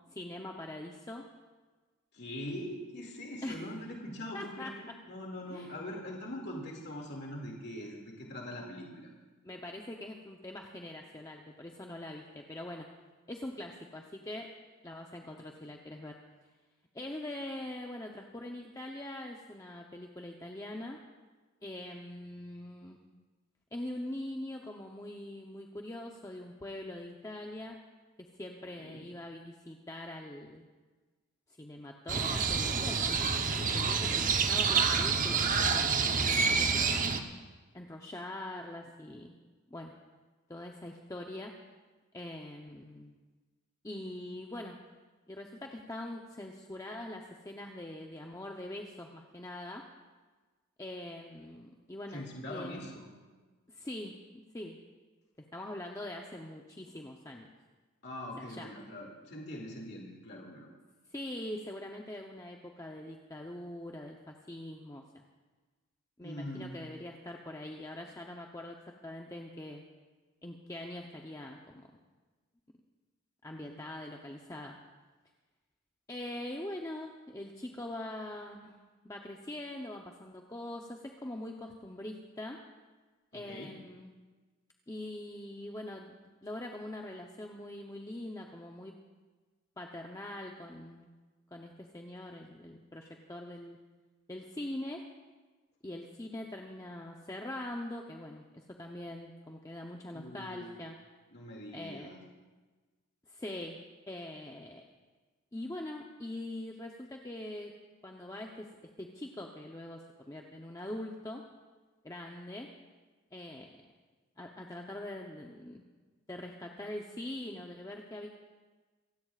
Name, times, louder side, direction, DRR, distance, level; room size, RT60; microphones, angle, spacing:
voice 1, 0.1-1.2 3.4-3.6 4.3-4.9 5.5-5.7 9.4-12.9 13.3-14.5 14.8-16.2 16.9-21.0 21.6-23.0 23.7-27.8 28.2-30.6 31.5-36.9 37.7-39.3 39.7-39.9 40.5-41.5 42.1-43.2 43.8-44.8 45.3-49.9 50.8-52.8 53.7-54.8 55.4-57.5 58.4-58.7 61.1-65.0 66.2-69.8 70.4-71.8 73.4-74.8 76.1-78.8 79.0-82.6 83.3-84.1 84.9-86.1 86.4-88.9 89.8-91.1 91.5-93.8 94.3-95.0 95.8-101.0 101.7-102.1 103.3-103.8 104.1-104.8 105.5-107.8 108.0-111.4 112.0-112.7 113.3-113.8 114.4-115.8 116.3-118.3, left 1 dB, 15° left, 1 dB, 0.7 m, -43 dB
voice 2, 2.1-9.1 28.8-29.0 36.3-37.1 52.1-53.1 58.0-60.7 66.2-66.8 73.6-73.7 83.3-83.7 100.1-100.7 101.3-102.2, left 1 dB, 50° left, -1 dB, 2.3 m, -42 dB
Crow, 32.1-37.2, right 5 dB, 40° right, 0.9 m, -28 dB
26.5 x 16.5 x 2.4 m, 1.3 s
head